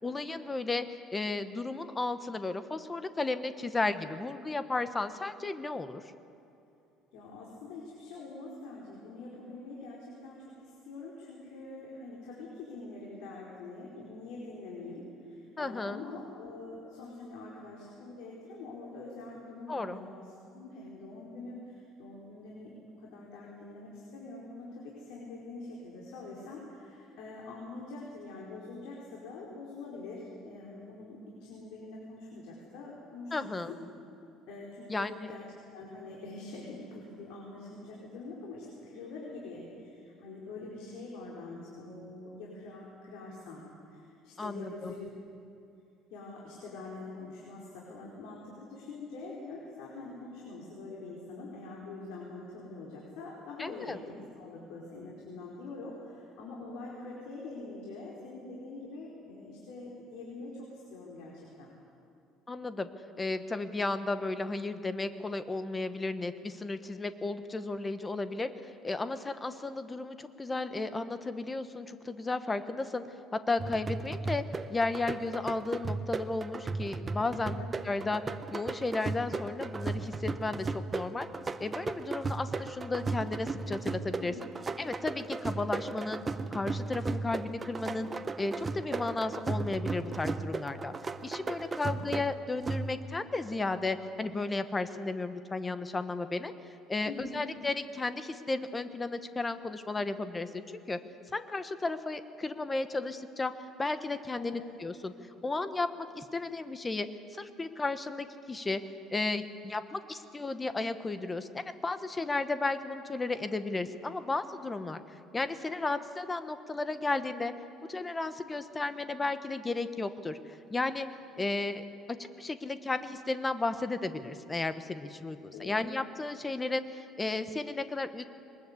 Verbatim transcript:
Olayın, böyle, eee, durumun altını, böyle, fosforlu kalemle çizer gibi vurgu yaparsan sence ne olur? Ya, aslında hiçbir şey olmaz bence. Bunu yapabilmeyi gerçekten çok istiyorum. Çünkü, hani, tabii ki dinlerim derdini. Niye dinlemeyeyim? Hı Eee, hı. ama, ııı, sonuçta, hani, arkadaşlık gerekli ama orada özel bir durum var. Doğru. Benim hastam, hem doğum günüm. Doğum gününde, hani, bu kadar dert dinlemek istemiyorum. Bunu tabii ki senin dediğin şekilde söylesem, eee, anlayacaktır. Yani bozulacaksa da bozulabilir. Eee, hani, bunun için benimle konuşmayacaksa Hı hı. konuşmasın. Eee, çünkü benim Yani gerçekten, hani, eee, şey, burada bir anlaşılmayacak bir durum yok ama, işte, kırılır gibi. Hani, böyle bir şey var bende. O ya kırar kırarsam, işte, ya Anladım. üzülür, ya, işte, benimle konuşmazsa falan mantığıyla düşününce diyorum ki zaten, hani, konuşmaması böyle bir insanın eğer bu yüzden bana tavır alacaksa daha Evet. böyle, eee, sağlıklı senin açından diyorum. Ama olay pratiğe gelince senin dediğin gibi, eee, işte, diyebilmeyi çok istiyorum gerçekten. Anladım. Eee, tabii bir anda, böyle, hayır demek kolay olmayabilir, net bir sınır çizmek oldukça zorlayıcı olabilir. Eee, ama sen aslında durumu çok güzel, eee, anlatabiliyorsun, çok da güzel farkındasın. Hatta kaybetmeyi de yer yer göze aldığın noktalar olmuş ki bazen bu kadar da yoğun şeylerden sonra bunları hissetmen de çok normal. Eee, böyle bir durumda aslında şunu da kendine sıkça hatırlatabilirsin. Evet, tabii ki kabalaşmanın, karşı tarafın kalbini kırmanın, eee, çok da bir manası olmayabilir bu tarz durumlarda. İşi böyle kavgaya döndürmekten de ziyade, hani, böyle yaparsın demiyorum, lütfen yanlış anlama beni. Hı Eee, hı. özellikle, hani, kendi hislerini ön plana çıkaran konuşmalar yapabilirsin. Çünkü sen karşı tarafı kırmamaya çalıştıkça belki de kendini Evet. kırıyorsun. O an yapmak istemediğin bir şeyi sırf bir karşındaki kişi, eee, yapmak istiyor diye ayak uyduruyorsun. Evet, bazı şeylerde belki bunu tolere edebilirsin ama bazı durumlar, yani, seni rahatsız eden noktalara geldiğinde bu toleransı göstermene belki de gerek yoktur. Yani, Eee, açık bir şekilde kendi hislerinden bahsedebilirsin eğer bu senin için uygunsa. Yani yaptığı şeylerin, eee, seni ne kadar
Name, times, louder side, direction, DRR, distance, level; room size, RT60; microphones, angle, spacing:
voice 1, 0.0-0.9 1.1-6.0 15.6-16.0 19.7-20.0 33.3-33.7 34.9-35.3 44.4-44.9 53.6-54.0 62.5-62.9 63.2-68.5 68.8-73.1 73.3-74.4 74.7-78.2 78.5-80.7 80.9-81.3 81.6-84.3 84.8-88.1 88.4-90.9 91.2-96.5 96.9-101.0 101.3-103.5 103.8-105.1 105.4-108.8 109.1-115.0 115.3-117.5 117.9-121.1 121.4-128.2, left 3 dB, 15° left, 11 dB, 1.0 m, -34 dB
voice 2, 7.1-20.3 20.5-33.9 34.5-35.5 35.7-45.1 46.1-61.7 77.4-77.7 84.2-84.4 91.8-92.1 97.0-97.4 104.4-104.7 125.5-125.8, left 3 dB, 80° left, -4 dB, 4.7 m, -45 dB
sound 1, 73.6-93.2, right 3 dB, 20° right, 0.7 m, -36 dB
22.5 x 20.5 x 8.3 m, 2.7 s
cardioid pair, 150°, 0 cm